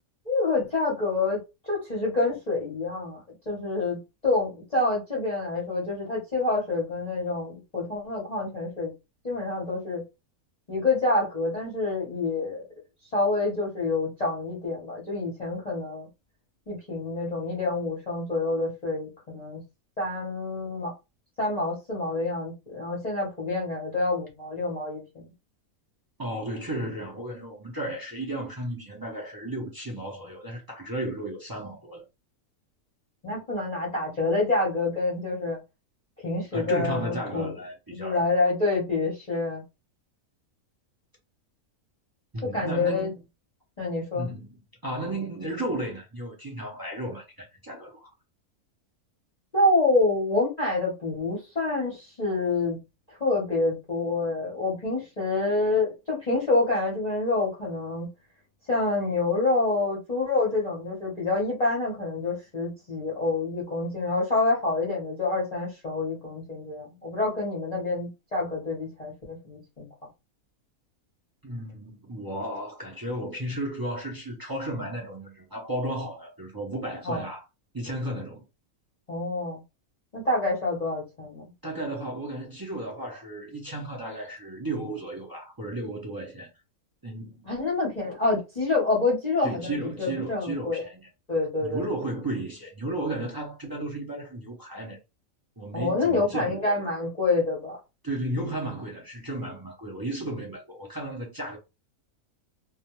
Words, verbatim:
那个价格就其实跟水一样啊，就是对我在我这边来说，就是它气泡水跟那种普通的矿泉水基本上都是一个价格，但是也稍微就是有涨一点吧。就以前可能一瓶那种一点五升左右的水，可能三毛三毛四毛的样子，然后现在普遍感觉都要五毛六毛一瓶。哦，对，确实是这样。我跟你说，我们这儿也是一点五升一瓶，大概是六七毛左右，但是打折有时候有三毛多的。那不能拿打折的价格跟就是平时呃，正常的的价格普来比较，是吧？来来对比是，就嗯，那那感觉，那你说。嗯啊，那那那肉类呢？你有经常买肉吗？你感觉价格如何？肉我买的不算是特别多诶，我平时就平时我感觉这边肉可能像牛肉、猪肉这种就是比较一般的，可能就十几欧一公斤，然后稍微好一点的就二三十欧一公斤这样。我不知道跟你们那边价格对比起来是个什么情况。嗯，我感觉我平时主要是去超市买那种就是它包装好的，比如说五百克哦呀、一千克那种。哦，那大概是要多少钱呢？大概的话，我感觉鸡肉的话是一千克大概是六欧左右吧，或者六欧多一些。嗯，啊，那么便宜哦，鸡肉哦，不过鸡肉对，好鸡肉、鸡像是真肉、鸡正贵。肉便宜，对对对，牛肉会贵一些。牛肉我感觉它这边都是一般都是牛排那种，我没哦，那怎么牛排应该见过。蛮贵的吧？对对，牛排蛮贵的，是真蛮蛮贵的，我一次都没买过。我看到那个价格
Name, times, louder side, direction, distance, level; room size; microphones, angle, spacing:
voice 1, 0.2-1.4 1.7-3.2 3.5-8.9 9.2-10.0 10.7-12.6 13.1-16.1 16.7-19.6 20.0-20.9 21.4-25.3 33.2-35.6 36.2-37.5 37.9-39.6 42.4-43.1 43.8-44.3 49.5-52.8 53.2-58.1 58.7-69.9 77.0-77.3 79.1-79.6 80.1-81.5 87.5-90.8 91.3-91.8 95.7-97.8, left 3 dB, 35° left, 0.8 m, -27 dB
voice 2, 26.2-32.0 36.5-38.3 42.3-43.3 44.1-48.1 71.4-77.4 77.7-78.4 81.6-86.5 87.0-87.5 89.4-91.1 91.6-95.0 95.6-96.8 98.0-101.6, right 1 dB, 35° right, 0.3 m, -34 dB
2.4 x 2.2 x 2.9 m
omnidirectional pair, 1.5 m